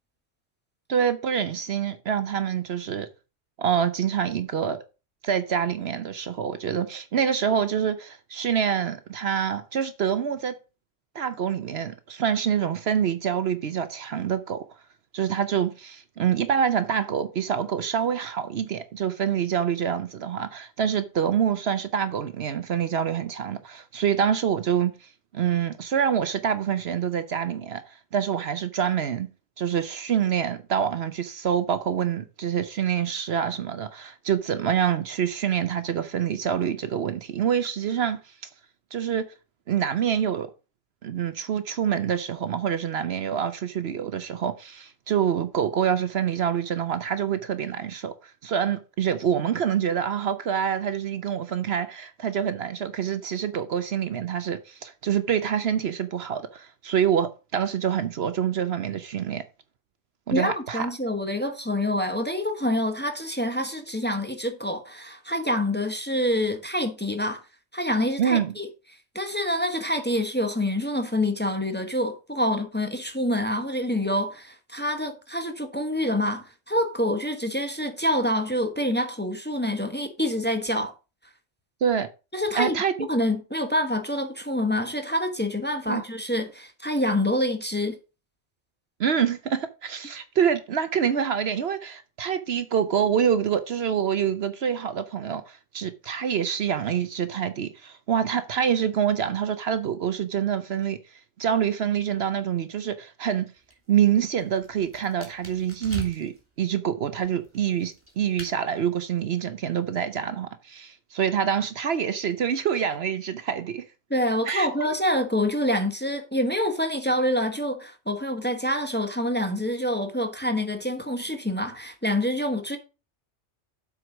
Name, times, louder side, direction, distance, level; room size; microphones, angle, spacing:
voice 1, 0.9-3.1 3.6-4.8 5.2-10.5 11.1-14.6 15.1-29.3 29.6-38.3 38.9-39.2 39.7-40.5 41.0-59.4 60.3-60.9 68.2-68.5 81.8-82.1 82.5-83.1 85.9-86.0 89.0-101.0 101.4-103.5 103.9-113.9 114.5-114.7, right 8 dB, 65° right, 1.0 m, -26 dB
voice 2, 60.3-67.4 67.7-68.7 69.1-80.9 82.3-82.8 83.1-88.0 114.1-122.8, left 1 dB, 10° left, 1.2 m, -26 dB
sound 1, 103.6-106.5 107.2-108.6, equal, 10° right, 2.9 m, -43 dB
7.8 x 4.9 x 6.1 m
omnidirectional pair, 1.2 m